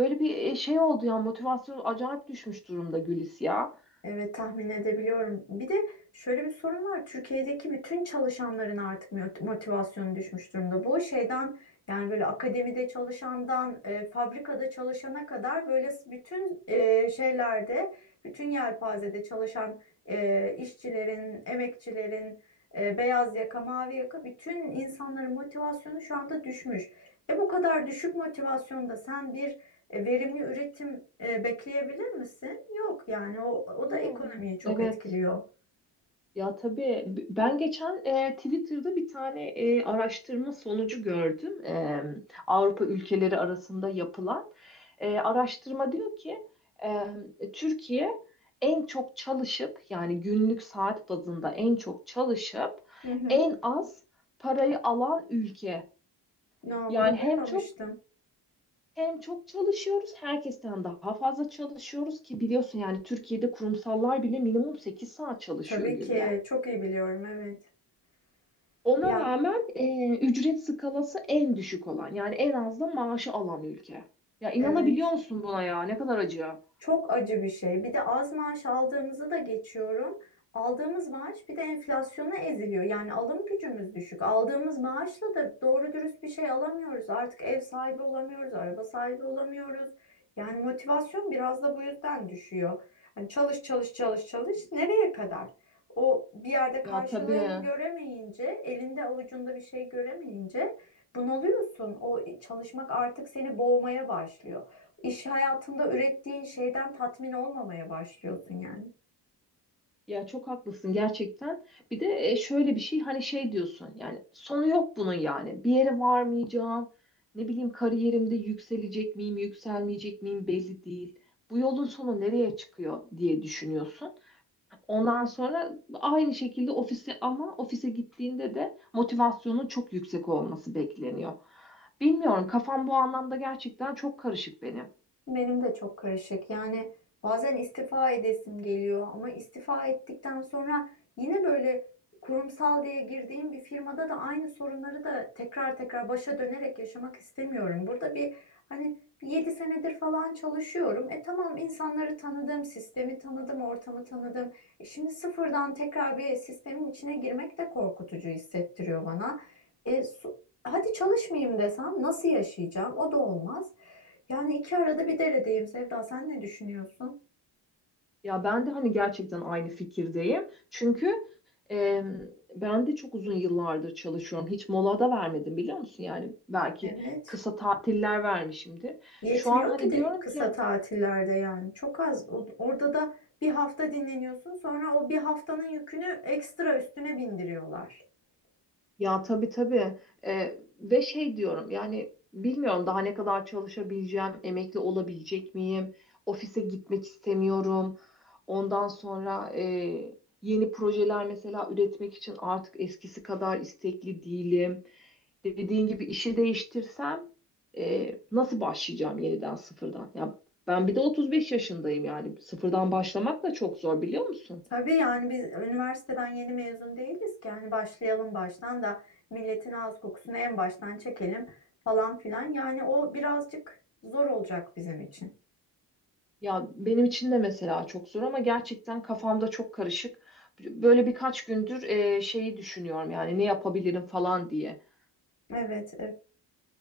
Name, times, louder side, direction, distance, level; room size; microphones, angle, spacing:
voice 1, 0.0-3.7 33.9-34.9 36.4-46.4 46.8-48.2 48.6-53.9 54.4-55.8 56.9-57.6 59.0-66.3 68.8-74.0 74.4-76.6 96.8-97.7 110.1-111.6 111.9-116.9 117.3-121.1 121.5-124.1 124.9-134.9 168.2-170.5 170.7-171.2 171.7-176.9 177.3-179.2 179.4-180.5 189.0-192.1 192.3-195.9 196.3-197.9 198.5-200.1 200.4-204.8 205.4-207.2 207.7-210.3 210.7-214.6 226.4-234.8, left 1 dB, ahead, 0.3 m, -29 dB
voice 2, 4.0-17.9 18.3-19.8 20.1-22.4 22.7-29.5 29.9-35.4 53.0-53.4 56.6-58.0 65.7-67.6 69.0-69.4 74.6-74.9 76.8-80.2 80.5-89.9 90.4-92.8 93.2-95.5 96.0-100.7 101.1-108.9 135.3-136.9 137.2-139.9 140.2-140.9 141.2-141.8 142.2-148.4 148.7-148.9 149.2-154.5 154.8-159.5 159.8-160.3 160.6-164.0 164.3-167.1 176.8-177.3 179.2-183.1 183.4-188.0 214.7-218.9 219.3-221.5 221.9-223.7 224.0-225.3 235.5-236.1, left 1 dB, 35° left, 0.7 m, -31 dB
2.9 x 2.1 x 2.3 m
wide cardioid pair, 145°, 42 cm